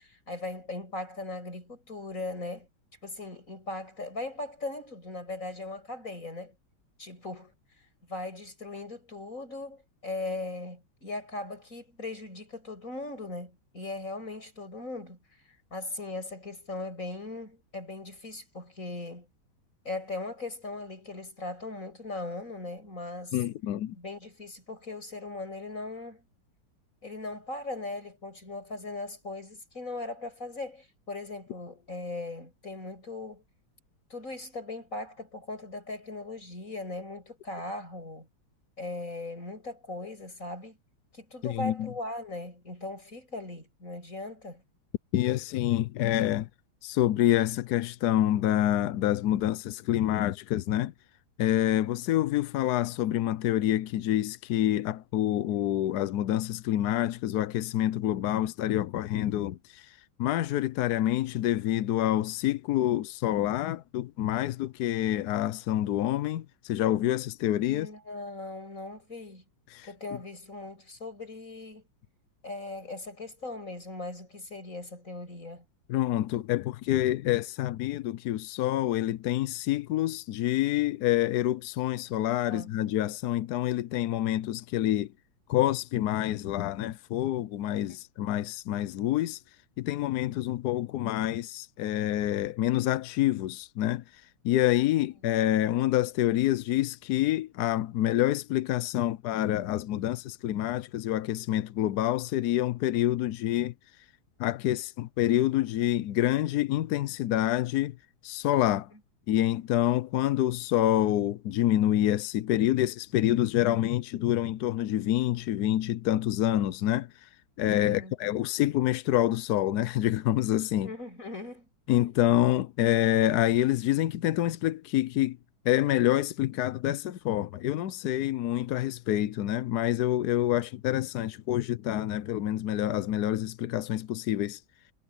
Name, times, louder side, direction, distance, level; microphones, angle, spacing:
voice 1, 0.0-2.7 3.0-6.6 7.0-7.5 8.1-15.2 15.7-19.3 19.8-23.4 24.0-26.2 27.0-33.4 34.1-38.3 38.8-40.8 41.1-44.6 67.7-69.4 69.8-71.8 72.4-75.6 82.5-82.7 87.9-88.0 117.8-118.1 120.8-121.7, left 2 dB, 35° left, 8.0 m, -39 dB
voice 2, 23.3-24.0 41.4-41.9 45.1-46.5 46.8-50.9 51.4-67.9 69.7-69.9 75.9-85.1 85.5-89.4 89.8-94.0 94.4-103.7 104.4-108.0 108.2-108.9 109.3-117.3 117.6-120.9 121.9-125.4 125.6-134.6, left 13 dB, 70° left, 0.9 m, -27 dB
omnidirectional pair, 2.3 m